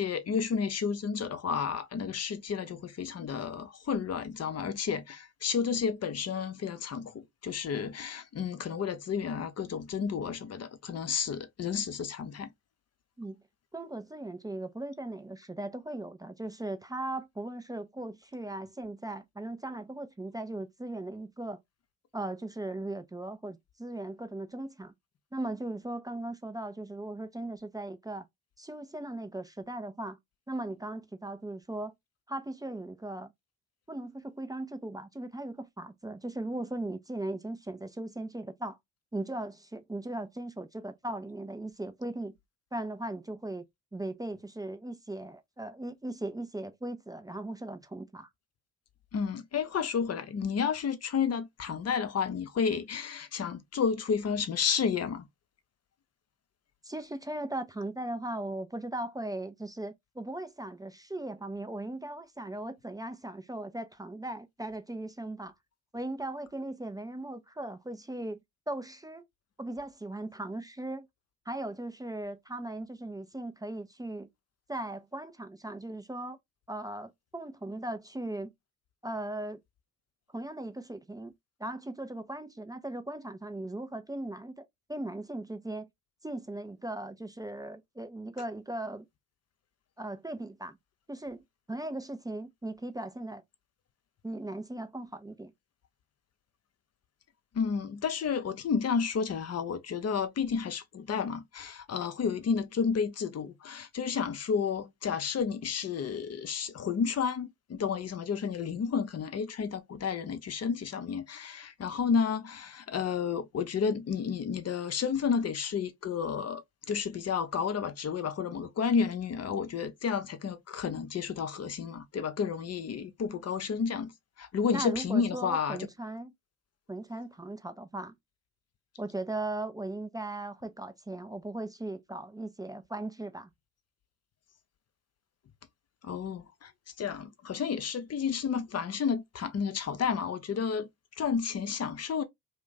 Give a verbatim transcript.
约束那些修真者的话，那个世界呢就会非常的混乱，你知道吗？而且修真世界本身非常残酷，就是嗯，可能为了资源啊，各种争夺啊什么的，可能死人死是常态。嗯，争夺资源这个，不论在哪个时代都会有的，就是它不论是过去啊、现在，反正将来都会存在，就是资源的一个呃，就是掠夺或者资源各种的争抢。那么就是说，刚刚说到，就是如果说真的是在一个修仙的那个时代的话，那么你刚刚提到，就是说它必须要有一个，不能说是规章制度吧，就是它有一个法则，就是如果说你既然已经选择修仙这个道，你就要选，你就要遵守这个道里面的一些规定。不然的话，你就会违背就是一些呃一一些一些规则，然后会受到惩罚。嗯，哎，话说回来，你要是穿越到唐代的话，你会想做出一番什么事业吗？其实穿越到唐代的话，我不知道会，就是我不会想着事业方面，我应该会想着我怎样享受我在唐代待的这一生吧。我应该会跟那些文人墨客会去斗诗，我比较喜欢唐诗。还有就是他们就是女性可以去在官场上，就是说呃共同的去呃同样的一个水平，然后去做这个官职。那在这官场上，你如何跟男的跟男性之间进行了一个就是呃一个一个呃对比吧？就是同样一个事情，你可以表现的比男性要更好一点。嗯，但是我听你这样说起来哈，我觉得毕竟还是古代嘛，呃，会有一定的尊卑制度。就是想说，假设你是是魂穿，你懂我意思吗？就是说你的灵魂可能哎穿越到古代人的一具身体上面，然后呢，呃，我觉得你你你的身份呢得是一个就是比较高的吧职位吧，或者某个官员的女儿，我觉得这样才更有可能接触到核心嘛，对吧？更容易步步高升这样子。如果你是平民的话，就魂穿唐朝的话，我觉得我应该会搞钱，我不会去搞一些官制吧。哦，是这样，好像也是，毕竟是那么繁盛的唐那个朝代嘛，我觉得赚钱享受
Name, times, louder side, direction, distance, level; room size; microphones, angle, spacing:
voice 1, 0.0-12.5 49.1-55.3 97.5-124.1 124.4-125.8 136.0-136.7 137.0-140.9 141.2-142.2, left 6 dB, 35° left, 0.7 m, -31 dB
voice 2, 13.7-21.6 22.1-24.9 25.3-28.3 28.6-30.2 30.5-31.9 32.3-33.3 33.9-38.8 39.1-42.3 42.7-43.6 43.9-48.3 56.8-65.5 65.9-68.4 68.7-69.2 69.6-71.1 71.5-74.3 74.7-76.4 76.7-78.5 79.0-79.6 80.3-81.3 81.6-84.6 84.9-85.9 86.2-89.0 90.0-90.8 91.1-91.4 91.7-93.4 94.2-95.5 124.7-126.3 126.9-128.1 129.0-133.5, right 1 dB, 10° right, 0.4 m, -38 dB
2.4 x 2.2 x 3.8 m
hypercardioid pair, 50°, 45 cm